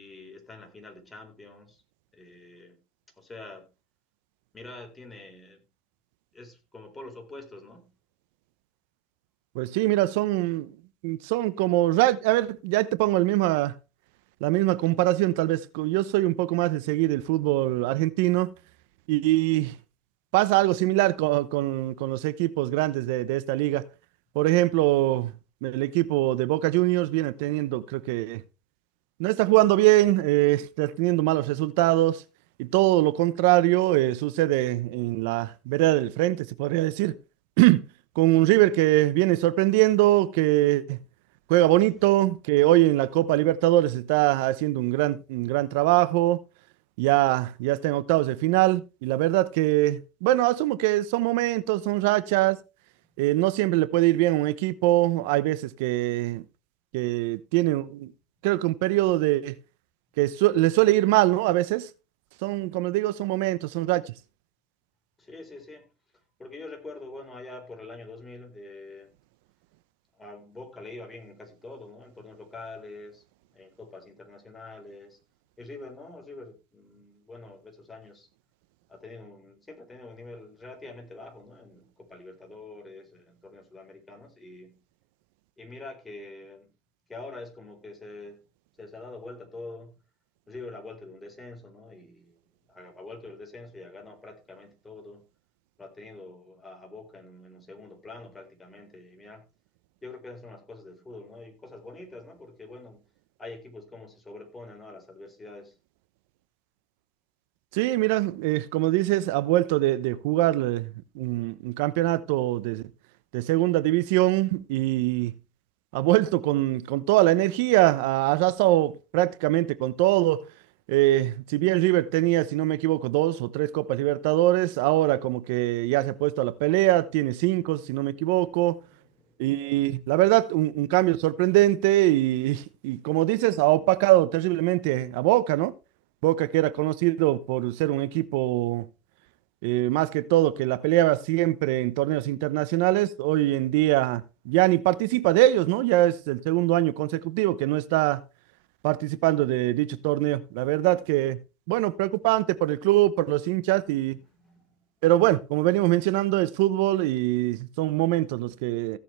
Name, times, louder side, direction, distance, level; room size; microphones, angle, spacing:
voice 1, 0.0-1.8 2.1-2.8 3.2-3.7 4.5-5.6 6.3-7.9 65.2-65.9 66.4-69.1 70.1-73.2 73.5-75.2 75.6-78.3 78.9-84.8 85.6-86.7 87.1-88.4 88.8-89.9 90.5-92.4 92.7-95.2 95.8-99.5 100.0-103.1 103.4-105.8 128.7-129.7 154.2-154.7, left 2 dB, 15° left, 4.1 m, -45 dB
voice 2, 9.5-10.7 11.0-13.7 14.4-18.5 19.1-19.8 20.3-23.8 24.3-25.3 25.6-28.4 29.2-32.2 32.6-37.1 37.6-37.8 38.2-41.0 41.5-46.4 47.0-52.6 53.2-56.4 56.9-58.1 58.4-59.5 60.2-61.9 62.4-64.0 107.7-110.9 111.1-112.8 113.3-115.3 115.9-120.5 120.9-128.8 129.4-135.7 136.2-138.9 139.6-148.2 148.8-151.4 151.7-154.2 155.0-159.0, right 16 dB, 80° right, 0.8 m, -23 dB
16.5 x 6.9 x 3.2 m
supercardioid pair, 115°, 0 cm